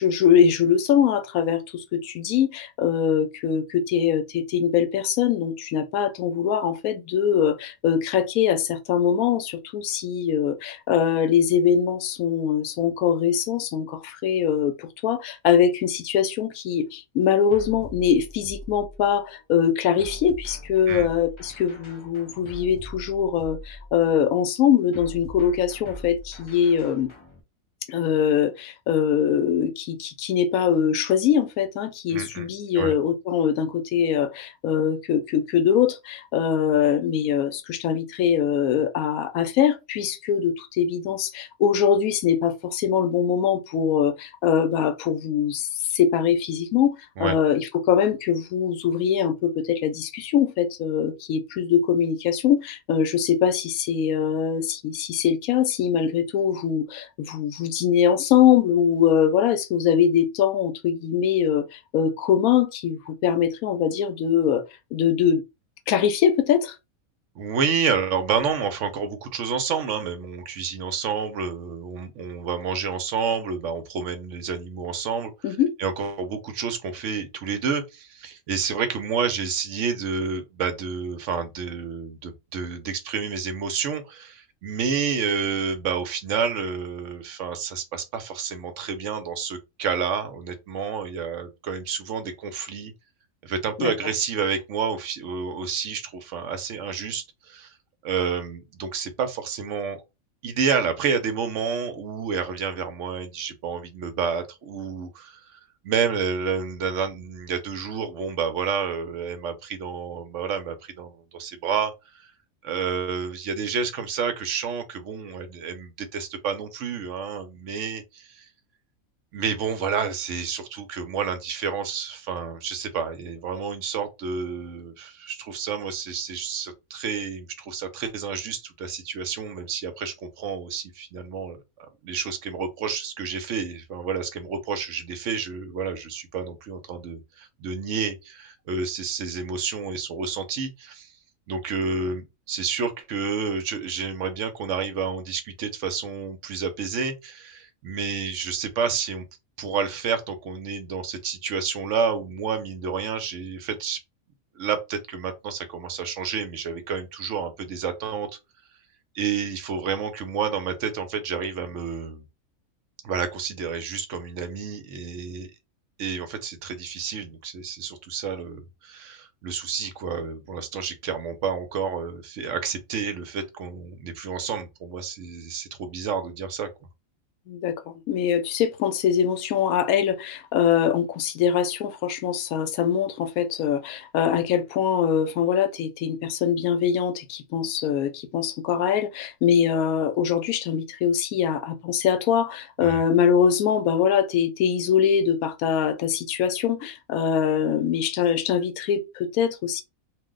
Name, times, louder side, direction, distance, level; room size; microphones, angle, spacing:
voice 1, 0.0-27.1 27.9-64.6 64.9-65.4 65.9-66.8 75.4-75.7 93.8-93.9 177.5-177.8 178.1-199.8, left 8 dB, 85° left, 1.0 m, -22 dB
sound 1, 17.5-19.2 20.0-24.2 24.9-27.4, left 1 dB, 40° left, 0.4 m, -42 dB
voice 2, 32.1-32.5 32.7-32.9 47.2-47.3 67.4-92.9 93.4-97.7 98.0-100.0 100.4-112.3 112.6-118.5 119.3-141.1 141.5-149.2 149.6-154.0 154.6-158.3 159.1-162.2 163.0-165.5 166.0-176.7 192.8-193.0, right 6 dB, 70° right, 0.9 m, -29 dB
2.6 x 2.1 x 3.6 m
omnidirectional pair, 1.4 m